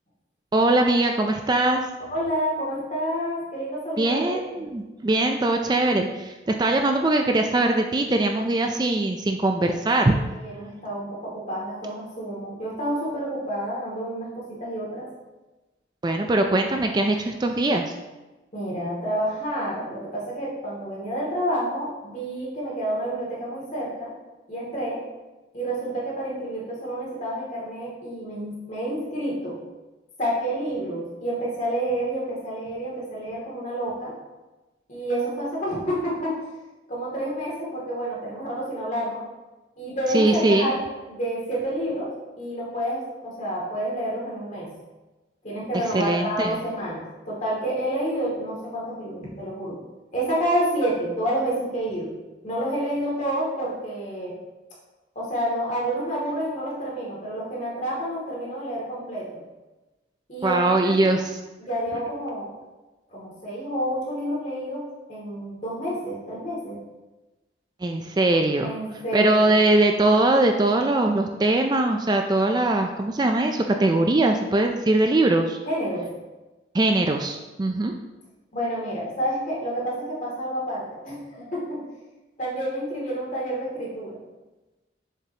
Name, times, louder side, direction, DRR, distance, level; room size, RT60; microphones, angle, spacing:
voice 1, 0.5-1.8 4.0-10.2 16.0-17.9 40.1-40.7 45.9-46.6 60.4-61.4 67.8-68.7 69.1-75.6 76.7-77.9, right 2 dB, 20° right, 4 dB, 0.3 m, -21 dB
voice 2, 2.1-4.3 9.9-15.1 18.5-24.1 24.5-25.0 25.5-29.6 30.2-34.1 34.9-36.4 36.9-39.2 39.8-44.7 45.4-49.8 50.1-52.1 52.4-54.3 55.1-59.4 60.3-61.0 61.6-62.5 63.1-66.8 68.6-69.6 75.6-76.1 78.5-81.9 82.4-84.2, right 1 dB, 40° left, -5 dB, 2.4 m, -29 dB
7.2 x 6.8 x 2.8 m, 1.1 s
head